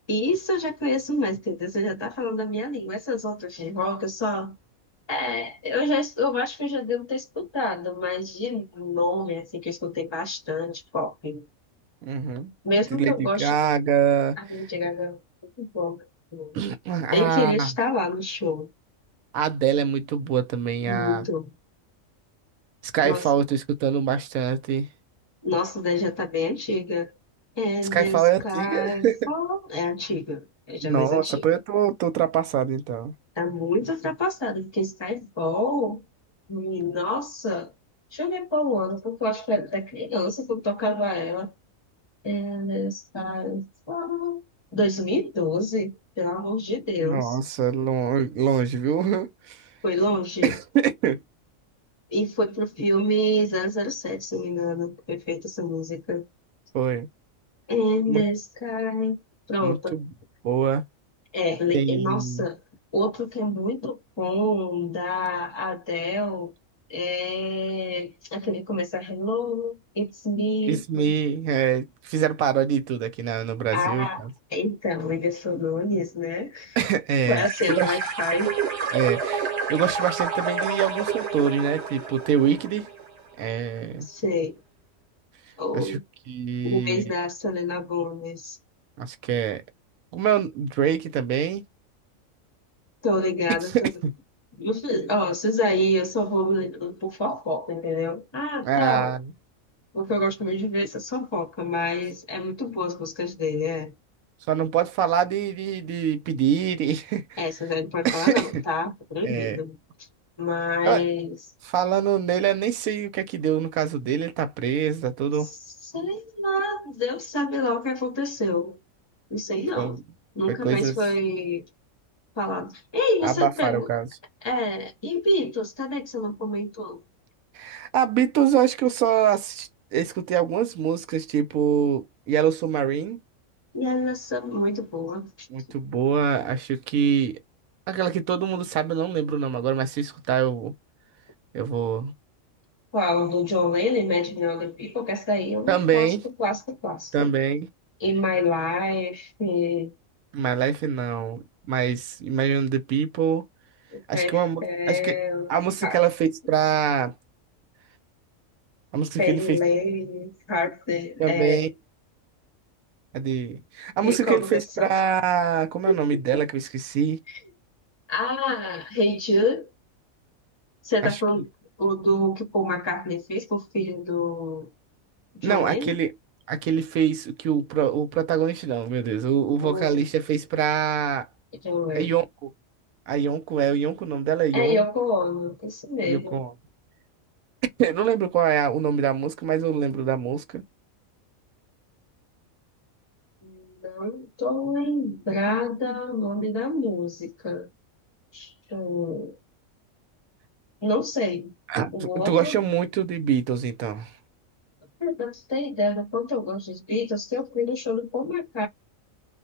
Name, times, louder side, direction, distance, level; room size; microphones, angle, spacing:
voice 1, 0.1-4.5 5.1-11.4 12.6-13.5 14.4-15.2 15.6-16.0 16.3-16.6 17.1-18.7 20.9-21.5 23.0-23.3 25.4-27.1 27.6-31.4 33.4-36.0 36.5-37.7 38.1-41.5 42.2-44.4 44.7-47.4 49.8-50.6 52.1-56.2 57.7-59.2 59.5-59.9 61.3-62.6 62.9-66.5 66.9-71.1 73.7-74.2 74.5-76.8 77.2-78.5 84.1-84.6 85.6-86.0 86.6-88.6 93.0-93.9 94.6-99.1 99.9-103.9 107.4-109.8 110.4-111.4 115.4-115.6 115.9-118.8 119.3-120.0 120.3-121.7 122.4-123.9 124.4-127.0 133.7-135.5 142.9-147.3 148.0-149.9 153.9-155.5 155.8-156.0 159.2-161.7 164.0-164.9 165.8-166.2 168.1-169.7 170.8-171.5 171.8-174.7 175.4-176.0 179.6-180.0 181.6-182.1 184.5-186.4 193.4-197.7 198.3-199.4 200.8-201.5 201.9-202.6 205.0-208.7, left 2 dB, 25° left, 0.7 m, -27 dB
voice 2, 12.0-12.5 12.9-14.3 16.5-17.7 19.3-21.2 22.9-24.9 27.9-29.3 30.8-33.1 47.0-49.6 50.4-51.2 56.7-57.1 58.1-58.2 59.6-60.1 60.4-60.8 61.7-62.4 70.7-74.3 76.8-78.0 78.9-82.9 83.4-84.1 85.7-86.0 86.3-87.0 89.0-89.6 90.1-91.6 93.7-94.1 98.6-99.2 104.5-107.2 108.0-108.6 109.2-109.6 110.8-111.0 111.6-115.5 119.8-120.0 120.5-121.0 123.2-124.1 127.5-133.2 135.5-137.4 137.9-140.7 141.5-142.1 145.7-146.3 147.1-147.7 150.3-153.5 154.1-155.1 155.5-157.1 158.9-159.6 161.2-161.7 163.1-167.2 171.0-171.2 175.4-176.1 176.5-181.3 182.0-182.5 183.1-184.9 186.1-186.5 187.8-190.6 201.7-204.1, right 9 dB, 85° right, 1.0 m, -24 dB
sound 1, 77.3-83.1, right 5 dB, 60° right, 1.0 m, -29 dB
2.4 x 2.2 x 2.6 m
omnidirectional pair, 1.4 m